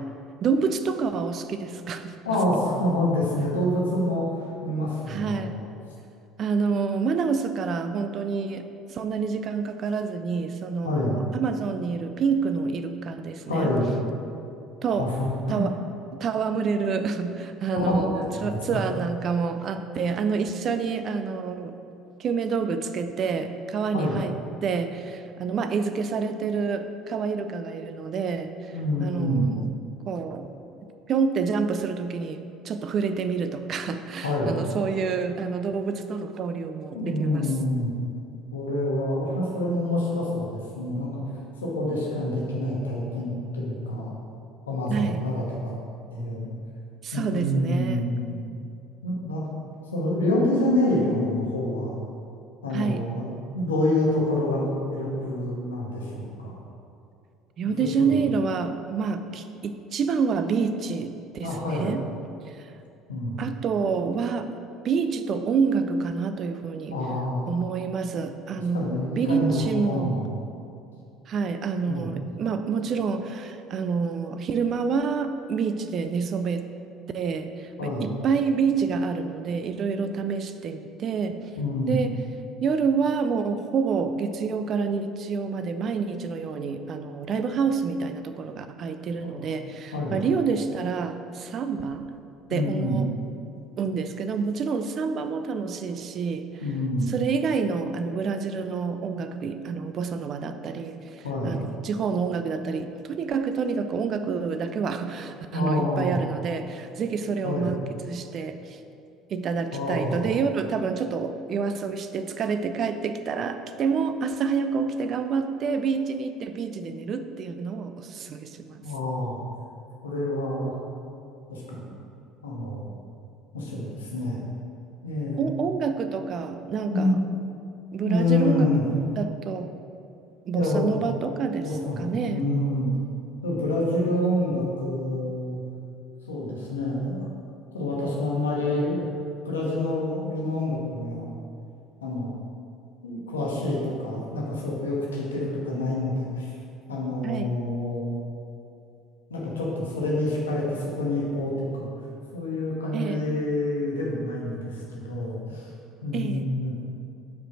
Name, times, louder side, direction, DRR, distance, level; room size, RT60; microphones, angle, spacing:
voice 1, 0.4-2.2 5.1-5.6 6.4-13.7 14.8-15.1 15.5-15.7 16.2-21.8 22.2-28.7 29.0-29.7 30.1-30.5 31.1-37.5 44.9-45.2 47.0-48.1 52.7-53.1 57.6-62.0 62.5-62.7 63.4-64.5 64.8-67.0 67.5-70.2 71.3-76.7 77.1-81.5 81.9-82.1 82.6-92.1 92.5-93.1 93.8-96.5 97.1-108.8 109.3-118.8 125.4-127.2 127.9-128.7 129.2-129.7 130.5-131.7 132.0-132.5 147.2-147.6 152.9-153.2 156.1-156.5, right 5 dB, 45° right, 9 dB, 0.4 m, -28 dB
voice 2, 2.2-5.5 10.8-11.2 13.5-13.9 15.0-15.7 17.7-18.8 23.9-24.2 28.7-29.5 34.2-34.6 36.9-37.9 38.5-41.2 41.6-44.2 44.7-45.7 46.1-46.5 47.1-48.4 49.0-49.5 49.9-52.0 52.6-56.5 58.0-58.1 61.4-61.9 63.1-63.4 66.9-67.4 68.7-70.3 71.8-72.1 77.8-78.1 81.6-82.0 89.1-89.4 89.9-90.2 92.5-93.0 96.6-97.1 101.2-101.6 105.5-106.2 107.4-107.8 109.7-110.3 118.8-119.4 120.0-120.8 121.5-121.9 122.4-123.0 123.5-124.4 125.0-125.5 126.9-127.2 128.1-128.8 130.5-131.0 131.6-132.9 133.4-135.6 136.3-137.3 137.7-139.1 139.4-141.3 142.0-142.4 143.0-146.5 146.9-148.1 149.3-151.9 152.3-155.7 156.0-156.7, left 1 dB, 85° left, -3 dB, 1.1 m, -27 dB
4.9 x 4.7 x 6.0 m, 2.6 s
figure-of-eight pair, 60°, 0 cm